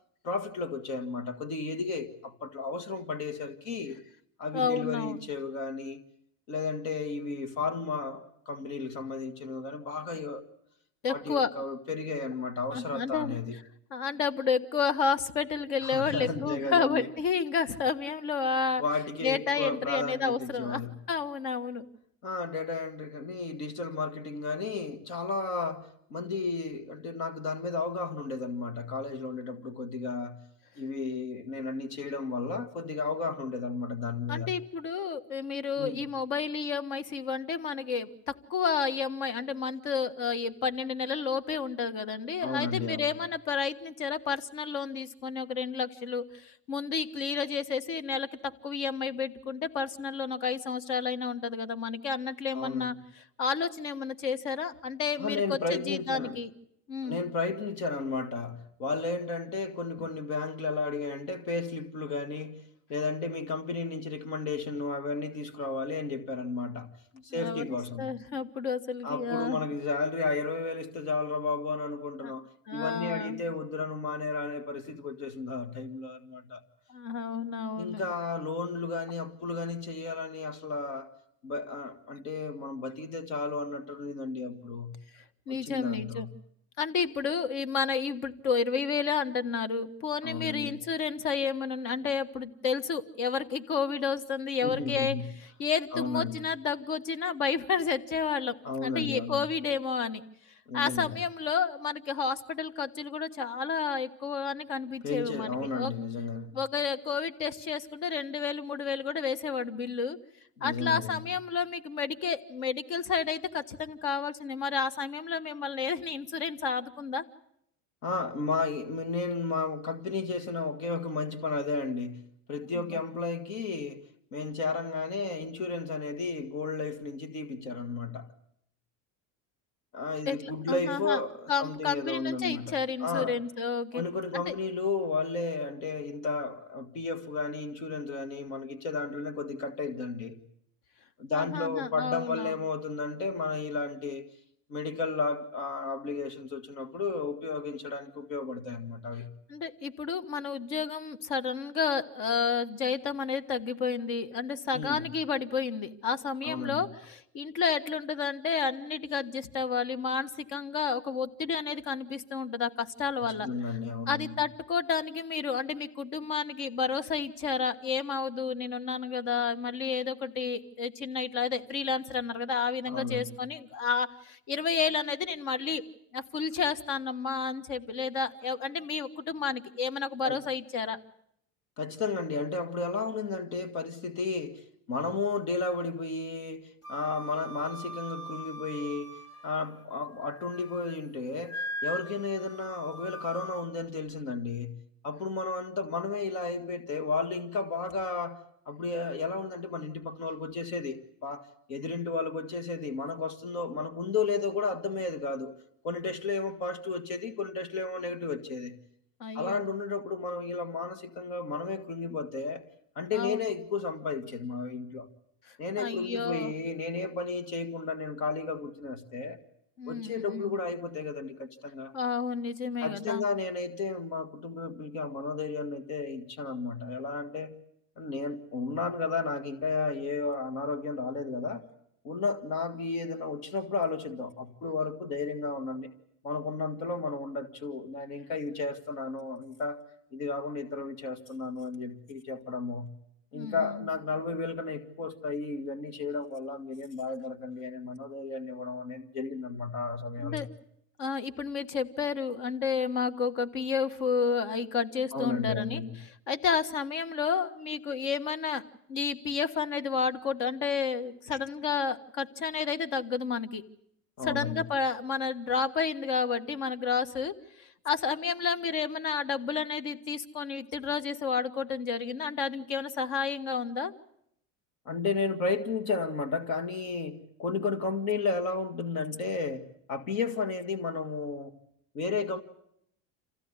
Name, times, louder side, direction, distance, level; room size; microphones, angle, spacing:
voice 1, 0.2-4.0 4.4-6.0 6.5-10.4 11.1-13.6 15.8-17.1 18.8-21.0 22.2-30.4 30.8-34.5 35.8-36.1 42.4-43.0 52.5-53.0 55.2-56.4 57.0-62.6 62.9-66.9 67.2-68.1 69.0-76.6 77.8-81.1 81.4-85.0 85.5-86.3 90.2-90.8 94.6-95.3 95.9-96.4 98.6-99.4 100.7-101.2 105.0-106.6 110.6-111.2 118.0-122.2 122.5-124.0 124.3-128.3 129.9-132.7 133.0-133.4 133.9-140.4 141.2-144.3 144.7-149.3 154.7-155.1 156.4-156.8 163.2-164.4 172.9-173.4 180.2-180.4 181.8-189.1 189.4-205.5 205.8-208.8 209.3-212.6 213.0-215.1 215.6-219.4 219.9-221.9 222.8-227.5 228.0-231.6 232.0-235.9 236.2-239.8 240.1-242.9 243.3-250.5 255.1-256.0 264.2-264.6 274.9-281.6 281.9-282.4, left 4 dB, 85° left, 1.9 m, -33 dB
voice 2, 4.5-5.2 11.0-11.5 12.7-13.4 13.9-18.8 19.2-20.8 21.1-21.8 34.3-52.9 53.4-56.5 56.9-57.2 60.0-60.1 67.3-69.6 72.2-72.3 72.7-73.4 76.9-78.0 85.1-86.3 86.8-95.2 95.6-98.6 98.8-100.2 100.7-105.9 106.5-110.2 110.6-117.2 122.7-123.0 130.3-131.2 131.5-134.0 134.3-134.5 141.3-142.5 149.5-163.5 164.1-175.8 176.1-181.0 209.2-209.6 213.1-213.5 215.5-216.5 219.8-220.5 221.9-223.2 243.3-243.9 250.2-250.5 251.0-255.8 256.3-258.6 258.9-263.6 264.2-273.9, left 6 dB, 70° left, 1.7 m, -31 dB
Wind instrument woodwind instrument, 186.8-189.8 190.2-191.0 191.5-193.7, equal, 35° left, 4.2 m, -41 dB
26.5 x 16.0 x 9.8 m
supercardioid pair, 95°, 40 cm